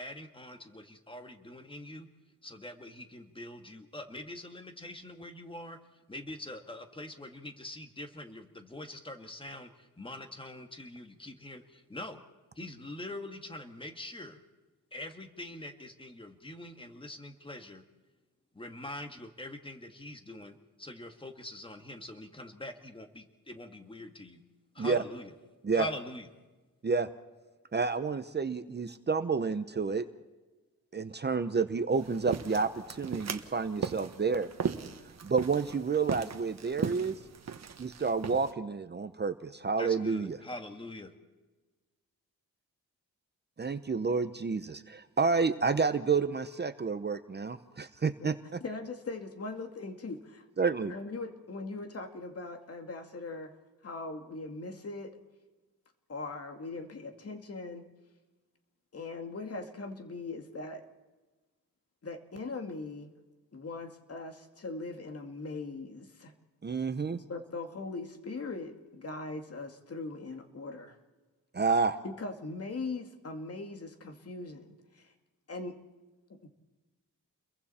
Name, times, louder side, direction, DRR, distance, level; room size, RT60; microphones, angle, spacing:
voice 1, 0.0-2.1 2.4-5.8 6.1-12.2 12.6-14.4 14.9-17.8 18.5-24.4 24.8-25.3 25.7-26.3 39.8-41.1, left 1 dB, 15° left, 6 dB, 1.9 m, -44 dB
voice 2, 27.7-30.1 30.9-34.5 35.2-37.2 37.8-40.4 43.6-48.6 50.6-50.9 66.6-67.2 71.5-72.0, right 4 dB, 30° right, 10 dB, 0.8 m, -30 dB
sound 1, 31.9-38.5, right 6 dB, 50° right, 1.4 m, -38 dB
voice 3, 48.6-50.4 50.8-53.5 53.8-55.2 56.1-57.9 58.9-60.9 62.0-63.1 63.5-66.3 67.3-71.0 72.0-75.1 75.5-75.8 76.3-76.5, left 3 dB, 45° left, 5 dB, 2.3 m, -40 dB
30.0 x 22.5 x 4.3 m, 1.2 s
wide cardioid pair, 125°, 34 cm